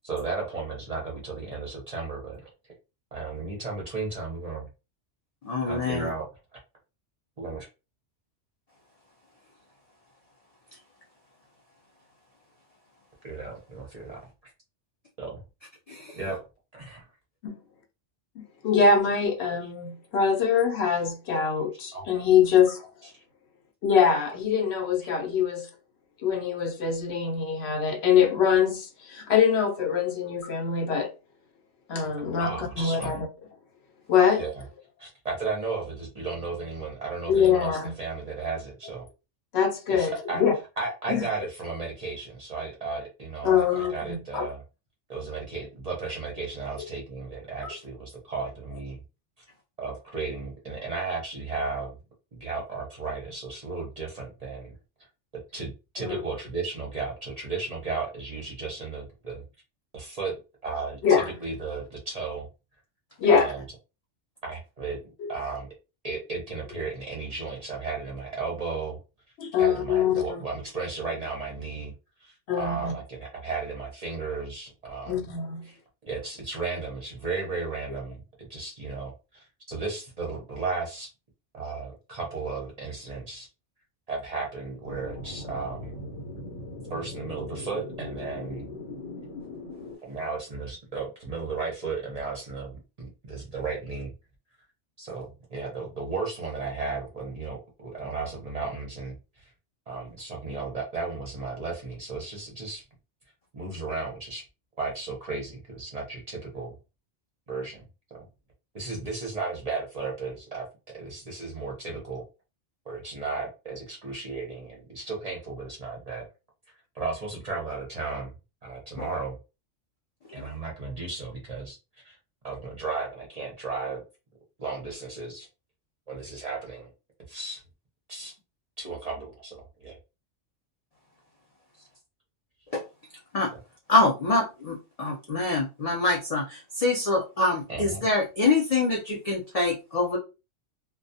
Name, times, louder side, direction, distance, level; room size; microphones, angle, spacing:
voice 1, 0.0-2.5 3.1-4.7 5.7-6.3 7.4-7.7 13.2-14.5 15.2-15.4 16.1-16.4 16.7-17.0 21.9-22.2 23.0-23.1 32.4-33.2 34.3-34.6 35.0-39.1 39.9-40.4 40.8-44.6 45.1-49.0 49.8-52.0 52.3-54.7 55.5-59.4 59.9-60.3 60.6-62.5 63.2-63.6 64.4-65.0 65.3-65.7 66.0-69.0 69.6-71.9 72.2-75.2 75.6-78.2 78.5-81.1 81.5-83.5 84.1-85.9 86.9-88.7 90.0-94.1 95.0-99.5 99.9-102.8 103.5-104.4 104.8-106.7 107.5-107.8 108.1-108.2 108.7-110.7 110.9-112.2 112.9-116.2 116.9-118.3 118.6-119.4 120.3-122.2 122.4-124.0 124.6-125.5 126.1-126.9 127.3-127.6 128.1-128.3 128.8-130.0 137.7-138.0, right 4 dB, 40° right, 0.6 m, -34 dB
voice 2, 5.4-6.1 15.9-16.2 119.0-119.1 132.7-132.8 133.3-133.5 133.9-140.2, left 3 dB, 55° left, 0.4 m, -25 dB
voice 3, 18.4-22.9 23.8-25.7 26.2-31.1 31.9-33.3 34.1-34.4 37.3-37.9 39.5-40.5 41.1-41.2 43.4-44.5 56.0-56.2 61.0-61.3 63.2-63.5 65.2-65.3 69.4-70.4 72.5-72.9 75.1-75.6, left 6 dB, 70° left, 0.8 m, -23 dB
sound 1, 84.8-90.0, left 1 dB, 85° left, 1.1 m, -39 dB
2.2 x 2.1 x 2.6 m
omnidirectional pair, 1.2 m